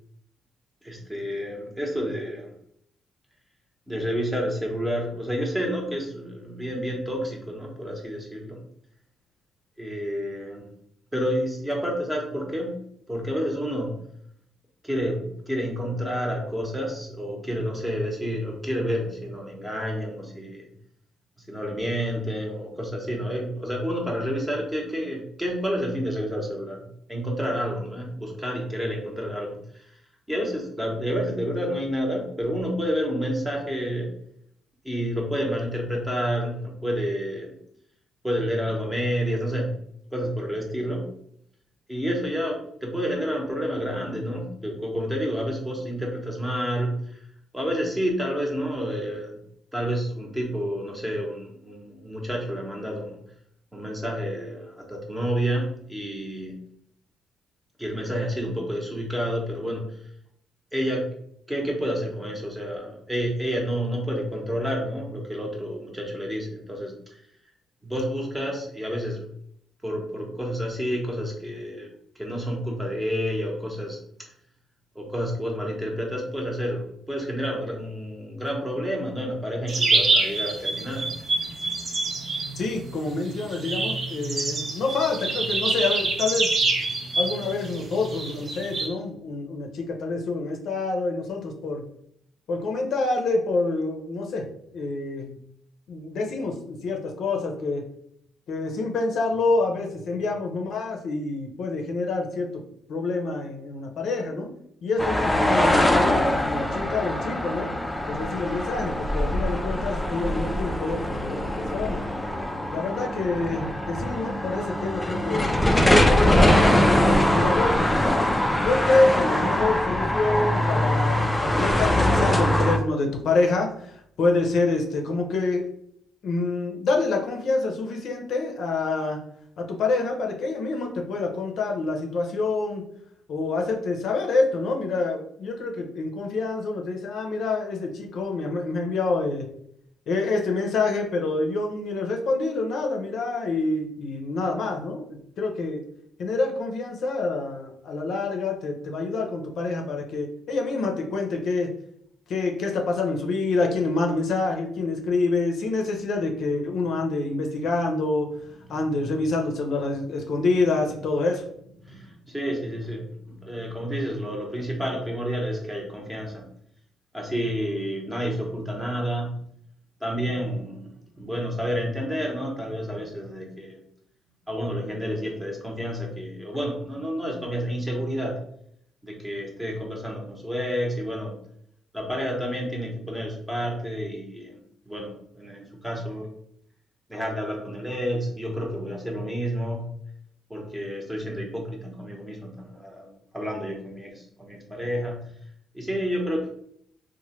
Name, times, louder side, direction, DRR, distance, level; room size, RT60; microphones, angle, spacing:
voice 1, 0.8-2.5 3.9-8.6 9.8-10.7 11.1-14.0 14.8-20.7 21.5-30.0 30.3-34.1 34.8-37.5 38.2-39.8 40.1-41.1 41.9-47.2 47.5-49.4 49.7-53.2 53.7-56.6 57.8-60.0 60.7-61.1 61.5-67.2 67.8-69.3 69.8-71.9 72.2-74.0 74.9-81.1 161.8-166.4 167.1-169.3 170.0-173.8 174.5-178.4 179.0-181.4 181.9-184.6 184.9-186.3 187.1-190.0 190.5-195.2 195.7-196.5, equal, 10° right, 0 dB, 0.8 m, -29 dB
sound 1, 79.7-88.9, right 3 dB, 50° right, 0.6 m, -26 dB
voice 2, 82.6-86.5 87.2-91.8 92.5-94.5 94.7-95.4 95.9-97.8 98.5-102.5 102.9-104.5 104.8-107.8 108.1-112.0 112.7-115.5 116.0-117.9 118.5-123.9 124.2-125.7 126.2-129.2 129.6-132.9 133.3-139.5 140.1-145.8 146.2-151.7 152.3-158.3 158.7-161.4, left 3 dB, 70° left, 2 dB, 0.5 m, -27 dB
sound 2, 105.0-122.8, left 1 dB, 10° left, 0.3 m, -22 dB
3.0 x 2.1 x 2.9 m, 0.69 s
cardioid pair, 90°, 0 cm